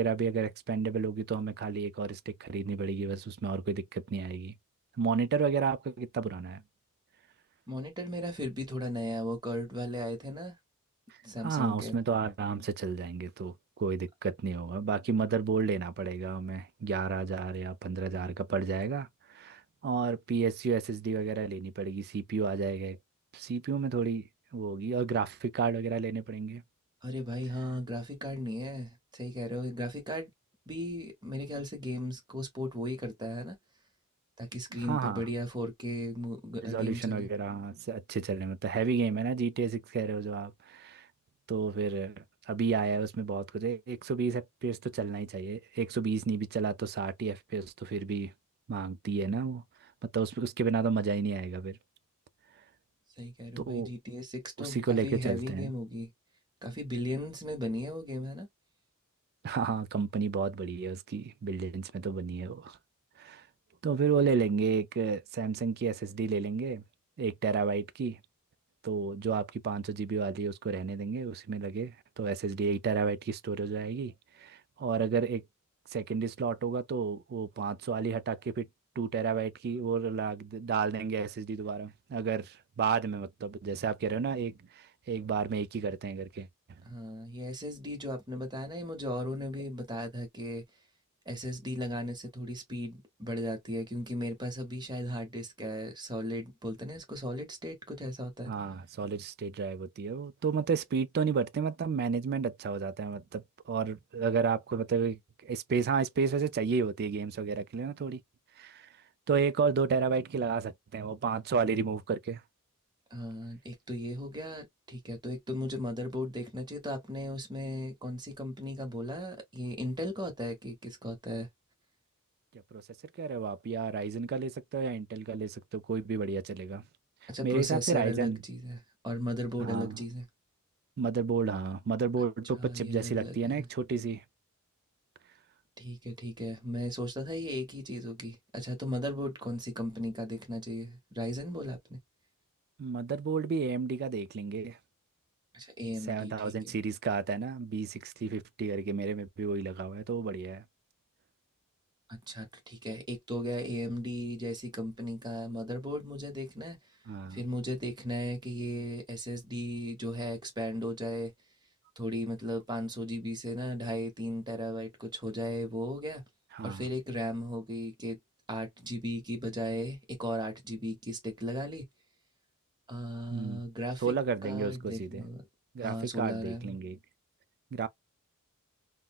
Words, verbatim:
मेरा भी अगर एक्सपेंडेबल होगी तो हमें खाली एक और स्टिक खरीदनी पड़ेगी बस, उसमें और कोई दिक्कत नहीं आएगी। मॉनिटर वगैरह आपका कितना पुराना है? मॉनिटर मेरा फिर भी थोड़ा नया है, वो कर्व वाले आए थे ना हाँ, सैमसंग के। उसमें तो आराम से चल जाएंगे, तो कोई दिक्कत नहीं होगा। बाकी मदरबोर्ड लेना पड़ेगा हमें, ग्यारह हज़ार या पंद्रह हज़ार का पड़ जाएगा। और P S U S S D वगैरह लेनी पड़ेगी, सी पी यू आ जाएगा। सी पी यू में थोड़ी वो होगी, और ग्राफिक कार्ड वगैरह लेने पड़ेंगे। अरे भाई हाँ, ग्राफिक कार्ड नहीं है। सही कह रहे हो, ग्राफिक कार्ड भी मेरे ख्याल से गेम्स को सपोर्ट वो ही करता है ना, ताकि स्क्रीन हाँ पे हाँ, बढ़िया फोर के गेम रिजोल्यूशन चले। वगैरह से अच्छे चलने, मतलब हैवी गेम है ना, जी टी ए सिक्स कह रहे हो जो आप। तो फिर अभी आया है उसमें बहुत कुछ है, एक सौ बीस एफ पी एस तो चलना ही चाहिए, एक सौ बीस नहीं भी चला तो साठ ही एफ पी एस तो फिर भी मांगती है ना वो, मतलब उस उसके बिना तो मज़ा ही नहीं आएगा फिर। सही कह रहे हो भाई, तो जी टी ए सिक्स तो उसी को काफ़ी लेके हैवी चलते गेम हैं। होगी। काफ़ी बिलियंस में बनी है वो गेम, है ना। हाँ हाँ, कंपनी बहुत बड़ी है उसकी, बिलियंस में तो बनी है वो। तो फिर वो ले लेंगे, एक सैमसंग की एस एस डी ले लेंगे, एक टेराबाइट की। तो जो आपकी पाँच सौ जी बी वाली है उसको रहने देंगे, उसी में लगे। तो एस एस डी एक टेराबाइट की स्टोरेज हो जाएगी। और अगर एक सेकेंडरी स्लॉट होगा तो वो पाँच सौ वाली हटा के फिर टू टेराबाइट की वो लाग डाल देंगे एस एस डी दोबारा। अगर बाद में, मतलब जैसे आप कह रहे हो ना, एक एक बार में एक ही करते हैं करके। हाँ, ये एस एस डी जो आपने बताया ना, ये मुझे औरों ने भी बताया था कि एस एस डी लगाने से थोड़ी स्पीड बढ़ जाती है, क्योंकि मेरे पास अभी शायद हार्ड डिस्क है, सॉलिड बोलते हैं ना इसको, सॉलिड स्टेट कुछ ऐसा होता है। हाँ, सॉलिड स्टेट ड्राइव होती है वो, तो मतलब स्पीड तो नहीं बढ़ती, मतलब मैनेजमेंट अच्छा हो जाता है मतलब। और अगर आपको मतलब स्पेस, हाँ स्पेस वैसे चाहिए ही होती है गेम्स वगैरह के लिए ना थोड़ी, तो एक और दो टेराबाइट की लगा सकते हैं वो पाँच सौ वाली रिमूव करके। हाँ, एक तो ये हो गया। ठीक है, तो एक तो मुझे मदरबोर्ड देखना चाहिए, तो आपने उसमें कौन सी कंपनी का बोला? ये इंटेल का होता है कि किसका होता है? क्या प्रोसेसर कह रहे हो आप? या राइजन का ले सकते हो या इंटेल का ले सकते हो, कोई भी बढ़िया चलेगा अच्छा, मेरे हिसाब से। प्रोसेसर राइजन, अलग चीज़ है और मदरबोर्ड अलग हाँ चीज़ है। मदरबोर्ड, हाँ मदरबोर्ड तो अच्छा, ऊपर चिप ये जैसी लगती अलग है ना, है। एक छोटी सी। ठीक है ठीक है, मैं सोचता था ये एक ही चीज़ होगी। अच्छा, तो मदरबोर्ड कौन सी कंपनी का देखना चाहिए? राइजन बोला आपने? मदरबोर्ड भी ए एम डी का देख लेंगे। अच्छा, ए एम सेवन डी ठीक थाउजेंड है। सीरीज का आता है ना, बी सिक्सटी फिफ्टी करके, मेरे में भी वही लगा हुआ है तो वो बढ़िया है। अच्छा, तो ठीक है, एक तो हो गया ए एम डी जैसी कंपनी का मदरबोर्ड मुझे देखना है। फिर हाँ मुझे देखना है कि ये एस एस डी जो है एक्सपेंड हो जाए थोड़ी, मतलब पाँच सौ जी बी से ना ढाई तीन टेराबाइट कुछ हो जाए, वो हो गया। और फिर हाँ एक रैम हो गई कि आठ जी बी की बजाय एक और आठ जी बी की स्टिक लगा ली। ग्राफिक सोलह कर देंगे कार्ड उसको सीधे। देखना होगा। हाँ, ग्राफिक कार्ड सोलह देख रैम। लेंगे।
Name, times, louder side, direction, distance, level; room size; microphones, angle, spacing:
voice 1, 0.0-4.5 5.0-6.6 11.4-23.0 23.3-26.6 34.7-35.2 36.6-41.1 41.5-48.3 48.7-49.6 50.0-51.8 53.6-53.9 54.6-55.7 59.4-62.8 63.2-63.4 63.8-66.8 67.2-68.2 68.8-74.1 74.4-75.4 75.9-78.7 79.0-86.5 98.5-108.2 108.6-108.9 109.3-112.4 122.7-122.8 123.2-126.8 127.4-128.4 129.6-130.0 131.0-134.2 142.8-144.8 146.1-150.6 157.1-157.4 166.5-166.9 173.3-173.6 174.0-175.3 175.7-177.0 177.7-177.9, right 5 dB, 45° right, 0.3 m, -32 dB
voice 2, 7.7-10.5 11.2-12.0 27.0-30.3 30.7-33.6 34.4-37.3 53.2-56.1 56.6-58.5 86.9-90.6 91.3-98.5 113.1-121.5 127.3-130.3 132.6-133.7 135.8-142.0 145.5-146.7 152.1-156.8 157.3-161.3 162.0-166.2 166.6-168.2 168.5-171.9 172.9-174.2 174.4-175.5 175.8-176.8, equal, 20° right, 0.9 m, -36 dB
3.8 x 2.1 x 2.3 m
head